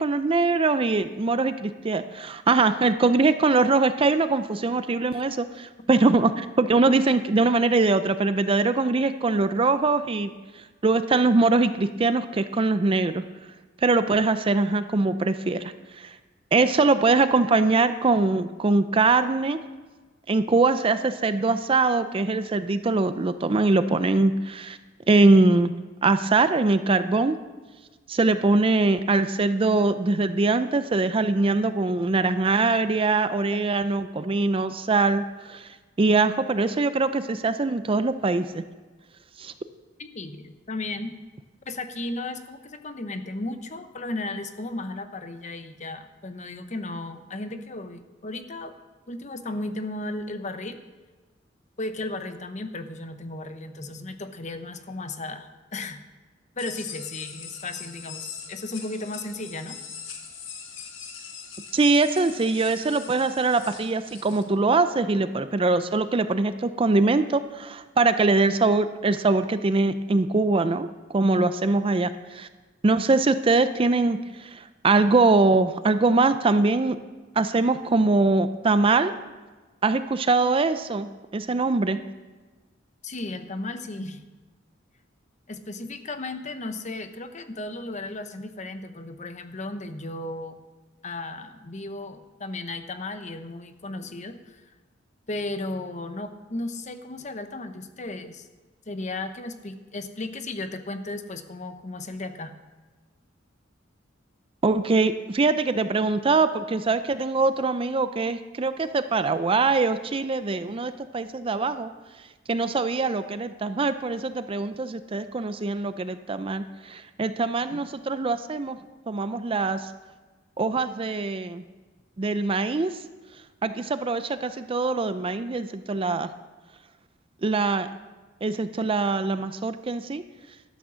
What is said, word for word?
con los negros y moros y cristianos. Ajá, el con gris es con los rojos. Es que hay una confusión horrible con eso, pero porque unos dicen de una manera y de otra, pero el verdadero con gris es con los rojos y luego están los moros y cristianos, que es con los negros. Pero lo puedes hacer, ajá, como prefieras. Eso lo puedes acompañar con, con carne. En Cuba se hace cerdo asado, que es el cerdito, lo, lo toman y lo ponen en asar, en el carbón. Se le pone al cerdo desde el día antes, se deja aliñando con naranja agria, orégano, comino, sal y ajo, pero eso yo creo que sí se hace en todos los países. Sí, también, pues aquí no es como que se condimente mucho, por lo general es como más a la parrilla y ya, pues no digo que no, hay gente que hoy, ahorita último está muy de moda el, el barril, puede que el barril también, pero pues yo no tengo barril, entonces me tocaría más como asada. Pero sí, sí, sí, es fácil, digamos. Eso es un poquito más sencilla, ¿no? Sí, es sencillo. Ese lo puedes hacer a la parrilla así como tú lo haces, y le, pero solo que le pones estos condimentos para que le dé el sabor, el sabor que tiene en Cuba, ¿no? Como lo hacemos allá. No sé si ustedes tienen algo, algo más. También hacemos como tamal. ¿Has escuchado eso? Ese nombre. Sí, el tamal, sí. Específicamente, no sé, creo que en todos los lugares lo hacen diferente, porque por ejemplo donde yo uh, vivo también hay tamal y es muy conocido, pero no, no sé cómo se haga el tamal de ustedes. Sería que me expli- expliques y yo te cuento después cómo, cómo es el de acá. Ok, fíjate que te preguntaba porque sabes que tengo otro amigo que es, creo que es de Paraguay o Chile, de uno de estos países de abajo, que no sabía lo que era el tamal, por eso te pregunto si ustedes conocían lo que era el tamal. El tamal nosotros lo hacemos, tomamos las hojas de, del maíz, aquí se aprovecha casi todo lo del maíz, excepto la, la, excepto la, la mazorca en sí.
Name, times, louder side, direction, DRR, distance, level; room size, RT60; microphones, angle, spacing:
voice 1, 0.0-13.2 13.8-16.2 16.5-19.6 20.3-24.8 25.1-25.7 26.0-27.4 28.1-35.7 36.0-38.6 39.4-39.5 61.7-70.9 71.1-72.5 72.8-77.0 77.4-79.1 79.8-82.0 104.6-111.9 112.5-118.8 119.1-119.9 120.6-121.6 122.2-122.9 123.6-126.3 127.4-127.9 128.4-130.2, right 3 dB, 30° right, 11 dB, 0.4 m, -22 dB
voice 2, 40.0-41.2 41.7-48.7 49.1-50.8 51.8-56.0 56.6-59.8 83.0-84.2 85.5-90.6 91.0-94.7 95.3-98.5 98.9-102.5 117.7-117.8, left 2 dB, 40° left, 9 dB, 0.9 m, -35 dB
sound 1, 56.6-64.4, left 6 dB, 75° left, 1.7 m, -41 dB
12.5 x 8.6 x 6.3 m, 1.3 s
head